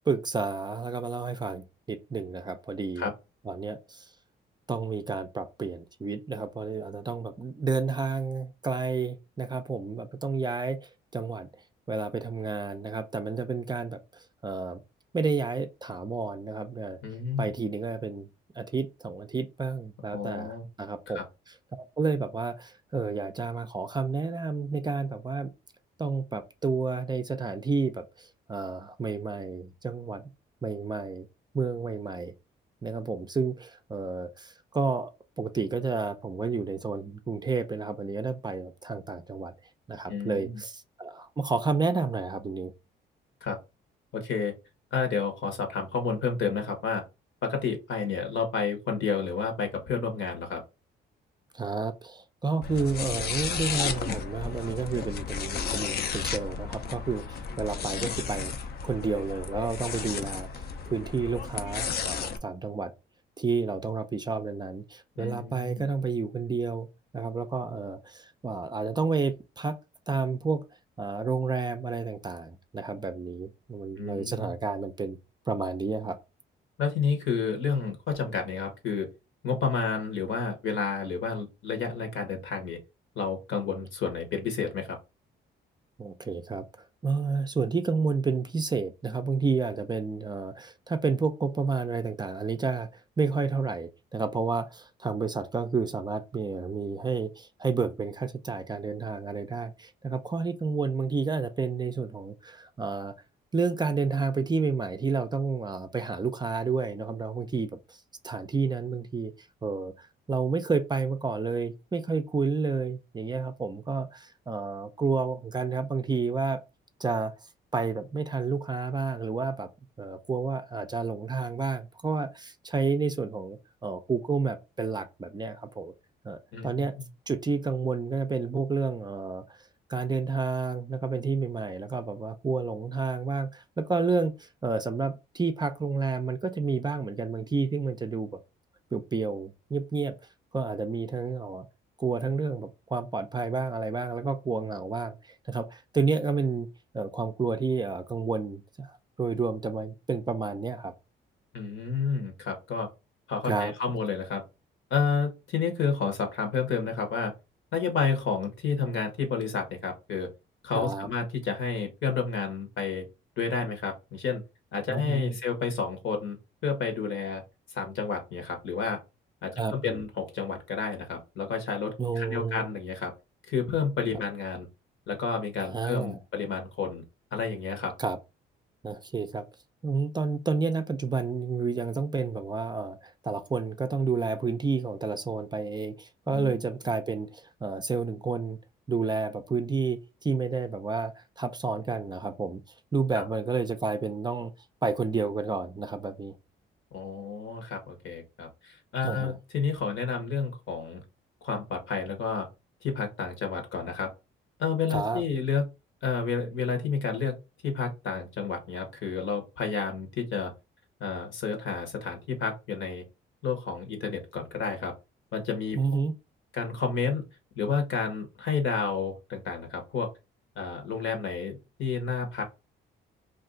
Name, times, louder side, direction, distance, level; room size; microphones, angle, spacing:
voice 1, 0.1-3.1 3.5-4.1 4.7-11.5 11.9-14.8 15.1-17.0 17.4-18.3 18.6-21.2 21.5-25.5 26.0-30.3 30.6-31.3 31.5-32.3 32.8-35.1 35.4-39.5 39.9-42.7 51.5-58.5 58.8-62.9 63.4-66.9 67.1-69.8 70.1-70.6 71.0-75.2 75.5-76.2 86.0-86.6 87.0-103.1 103.5-109.3 109.6-116.6 117.0-117.3 117.7-119.7 120.0-125.9 126.2-127.0 127.3-129.6 129.9-138.4 138.9-140.2 140.5-141.7 142.0-146.7 146.9-150.9 153.5-153.7 160.7-161.1 164.9-165.4 169.6-170.0 172.0-172.7 175.6-176.2 178.0-178.2 178.8-179.5 179.8-188.6 188.9-192.6 192.9-194.5 194.8-196.3 199.0-199.3 204.9-205.2 215.8-216.1, right 4 dB, 20° right, 0.4 m, -30 dB
voice 2, 17.0-17.5 20.1-20.7 21.1-21.2 40.1-40.6 43.4-43.6 44.1-44.5 44.9-47.0 47.4-50.6 57.8-58.2 65.2-65.9 74.0-74.5 76.8-79.1 79.4-82.8 83.1-85.0 126.5-126.8 151.5-152.9 153.3-154.4 154.9-157.3 157.7-160.3 160.6-163.0 163.4-164.4 164.7-166.4 166.6-167.4 167.7-169.0 169.4-173.1 173.5-174.7 175.1-177.0 177.3-178.0 186.3-186.5 193.1-193.2 196.9-201.0 201.4-202.5 202.8-204.1 204.6-205.6 206.0-207.3 207.6-210.5 211.0-213.0 213.4-214.9 215.3-215.8 216.5-217.2 217.6-220.1 220.6-222.4, left 5 dB, 75° left, 1.1 m, -30 dB
sound 1, 52.6-62.4, left 6 dB, 50° left, 0.5 m, -33 dB
2.5 x 2.3 x 3.7 m
cardioid pair, 90°, 20 cm